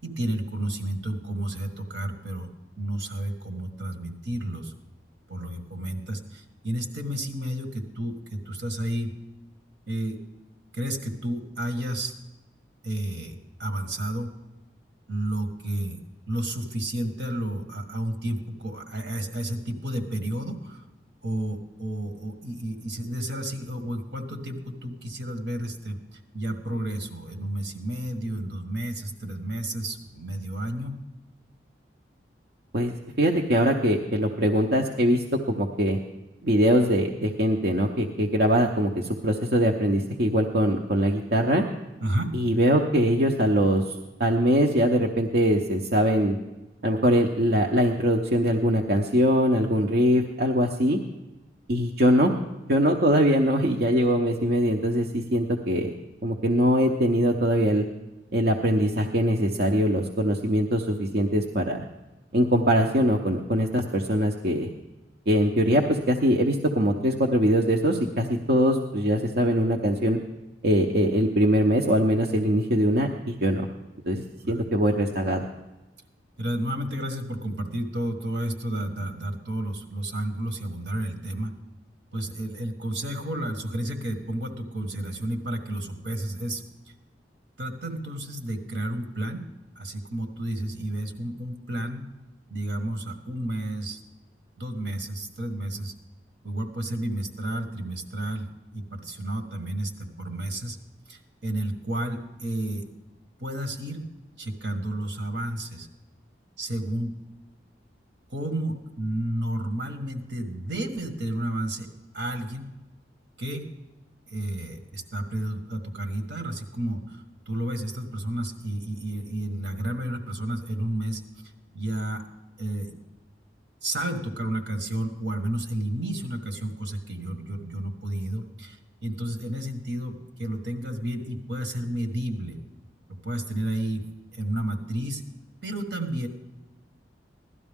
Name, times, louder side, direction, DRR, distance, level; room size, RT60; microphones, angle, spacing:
voice 1, 0.0-2.5 2.8-4.7 5.3-9.1 9.9-10.2 10.7-12.1 12.8-14.3 15.1-16.0 16.3-20.8 21.2-31.0 42.0-42.3 74.4-74.7 76.4-81.5 82.1-86.6 87.6-89.4 89.7-92.1 92.5-94.0 94.6-95.9 96.4-100.8 101.1-102.8 103.4-104.0 104.4-105.9 106.6-107.1 108.3-111.9 112.1-112.7 113.4-113.7 114.3-122.2 122.6-123.0 123.8-132.6 133.1-134.0 134.3-135.2 135.6-136.3, right 1 dB, 75° right, 5 dB, 1.6 m, -31 dB
voice 2, 32.7-36.0 36.4-41.6 42.3-43.8 44.2-46.4 46.8-51.0 51.7-52.3 52.7-55.9 56.2-57.8 58.3-61.8 62.3-64.7 65.3-70.2 70.6-73.7 74.1-75.5, equal, 60° right, 1 dB, 0.8 m, -22 dB
16.5 x 12.5 x 3.6 m, 1.0 s
head